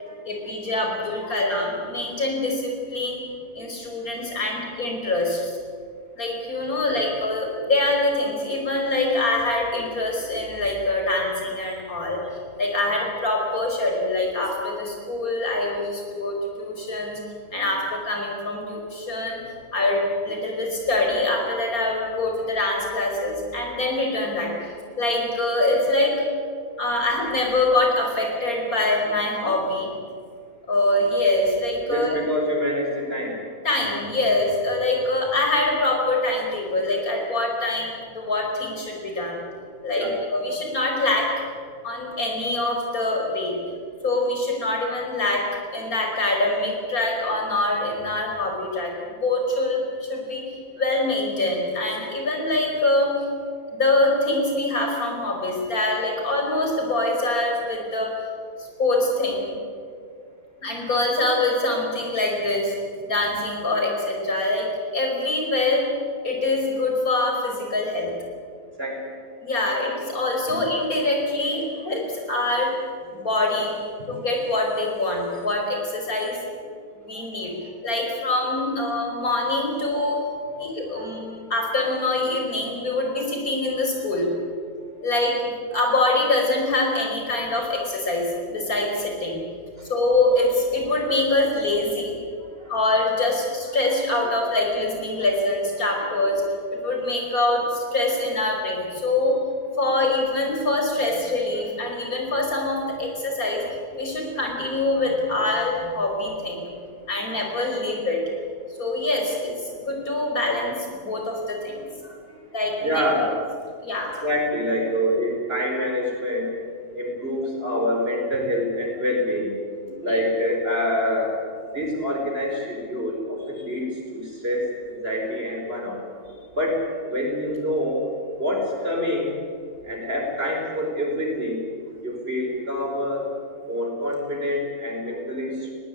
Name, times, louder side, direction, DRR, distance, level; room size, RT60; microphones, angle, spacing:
voice 1, 0.3-3.2 3.5-5.5 6.2-12.2 12.6-17.2 17.5-19.4 19.7-26.3 26.8-29.9 30.7-32.2 33.6-39.4 39.8-41.3 41.8-43.6 44.0-45.4 45.7-53.1 53.7-58.1 58.8-59.5 60.6-62.8 63.1-64.7 64.9-65.9 66.2-68.1 69.4-72.7 73.1-73.7 74.1-76.4 77.0-77.5 77.8-80.2 80.6-84.3 85.0-89.4 89.9-92.1 92.7-96.4 96.8-99.4 99.8-103.6 103.9-106.6 107.1-108.2 108.8-111.8 112.5-113.0 113.8-114.1 119.9-120.2, left 2 dB, 90° left, 1 dB, 5.7 m, -24 dB
voice 2, 31.9-33.4 40.0-40.2 68.8-69.1 70.5-70.6 80.5-81.1 83.8-83.9 85.0-85.1 89.8-89.9 92.6-92.7 95.2-95.3 112.0-112.2 112.8-113.3 113.9-116.5 116.9-119.6 120.0-121.3 121.7-126.0 126.5-128.1 128.4-129.4 129.8-131.6 132.0-133.2 133.7-135.7, left 1 dB, 45° right, 0 dB, 5.5 m, -26 dB
21.0 x 18.0 x 10.0 m, 2.2 s
omnidirectional pair, 1.5 m